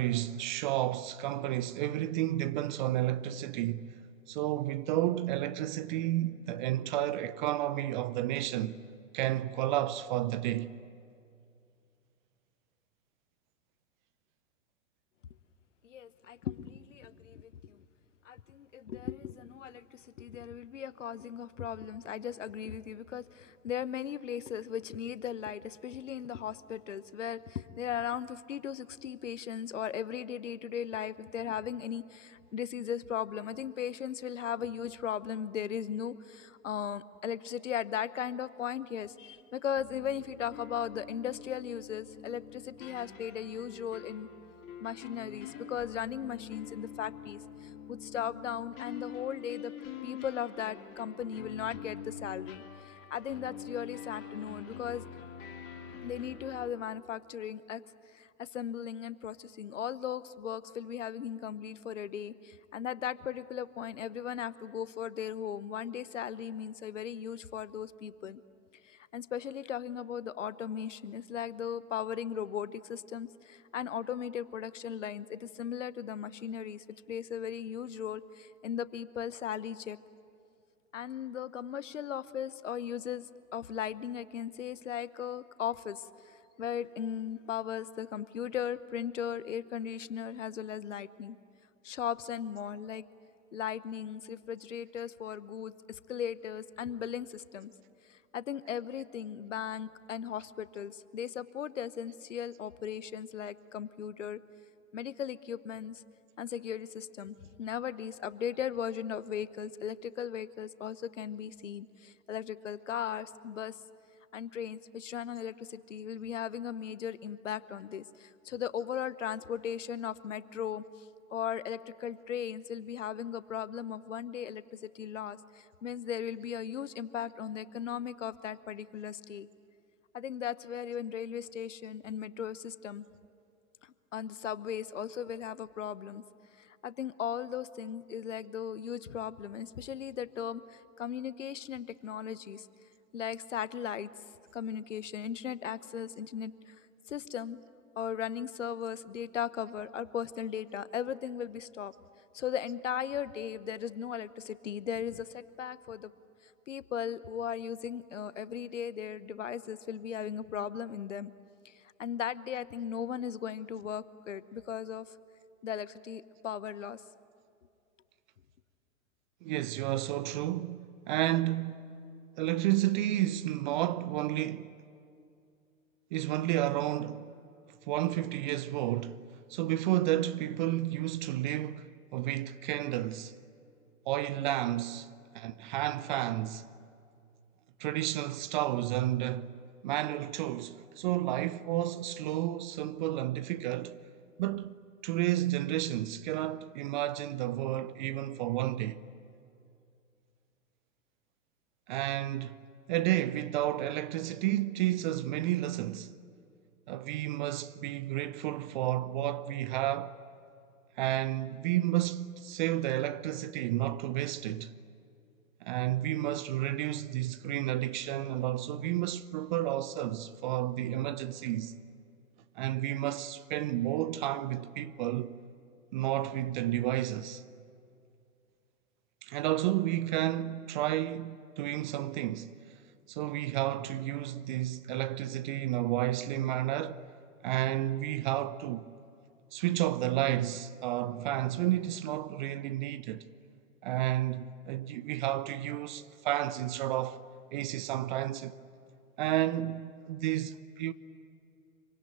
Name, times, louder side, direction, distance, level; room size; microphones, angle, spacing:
voice 1, 0.0-3.9 4.3-8.8 9.1-10.7 169.4-171.9 172.4-174.8 176.1-177.3 177.9-179.2 179.5-183.3 184.1-185.1 185.3-186.6 187.8-189.5 189.8-194.0 194.4-194.7 195.0-199.0 201.9-202.6 202.9-206.1 206.9-210.1 211.0-214.7 215.6-221.7 222.6-225.3 225.9-227.4 229.2-232.5 233.1-237.1 237.4-238.9 239.5-243.2 243.8-247.2 247.5-248.6 249.2-250.9, right 14 dB, 35° right, 0.8 m, -31 dB
voice 2, 15.8-17.8 18.2-44.3 44.8-49.7 50.0-55.0 56.0-57.8 58.1-68.4 68.8-80.0 80.9-83.3 83.5-91.4 91.8-93.0 93.5-97.7 98.1-104.4 104.9-106.0 106.4-113.8 114.3-121.1 121.3-129.5 130.1-133.1 133.8-136.2 136.6-142.7 143.1-144.1 144.5-146.8 147.1-147.6 148.0-151.9 152.3-156.1 156.4-161.3 161.6-165.1 165.6-167.0, left 9 dB, 65° left, 1.0 m, -37 dB
sound 1, 39.8-56.7, left 8 dB, 30° left, 2.9 m, -46 dB
26.5 x 24.5 x 9.2 m
figure-of-eight pair, 110°, 41 cm